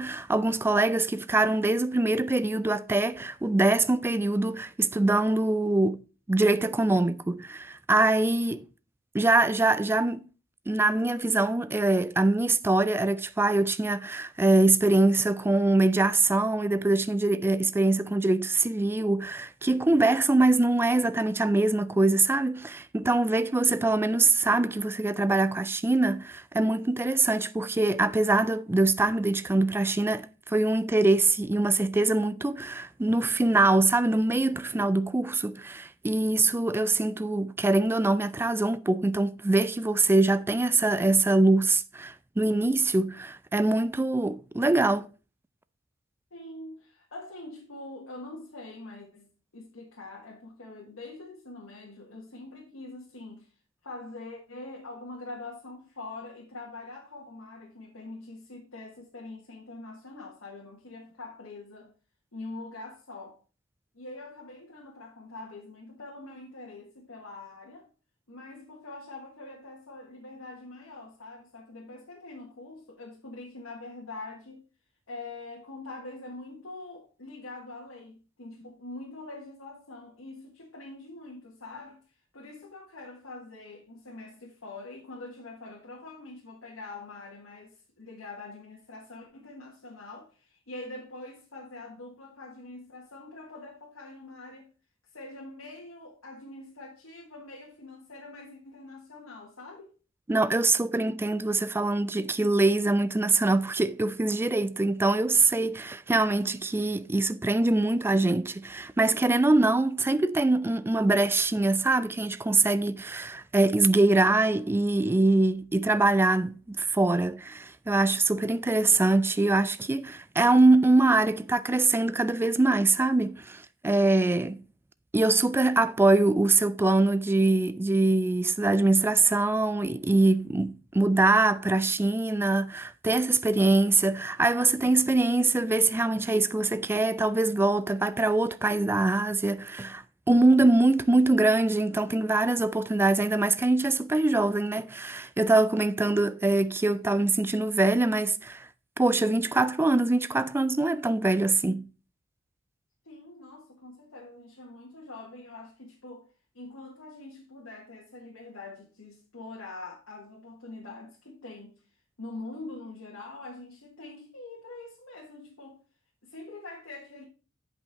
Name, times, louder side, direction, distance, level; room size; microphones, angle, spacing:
voice 1, 0.0-6.0 6.3-8.7 9.1-10.2 10.7-45.1 100.3-124.6 125.1-148.7 149.0-151.8, right 2 dB, 10° right, 0.3 m, -23 dB
voice 2, 46.3-53.5 53.8-61.9 62.3-63.4 63.9-67.9 68.3-74.6 75.1-82.0 82.3-94.7 95.1-99.9 153.0-156.3 156.5-161.8 162.2-165.8 166.2-167.2, left 2 dB, 85° left, 1.7 m, -44 dB
7.9 x 5.4 x 4.0 m
head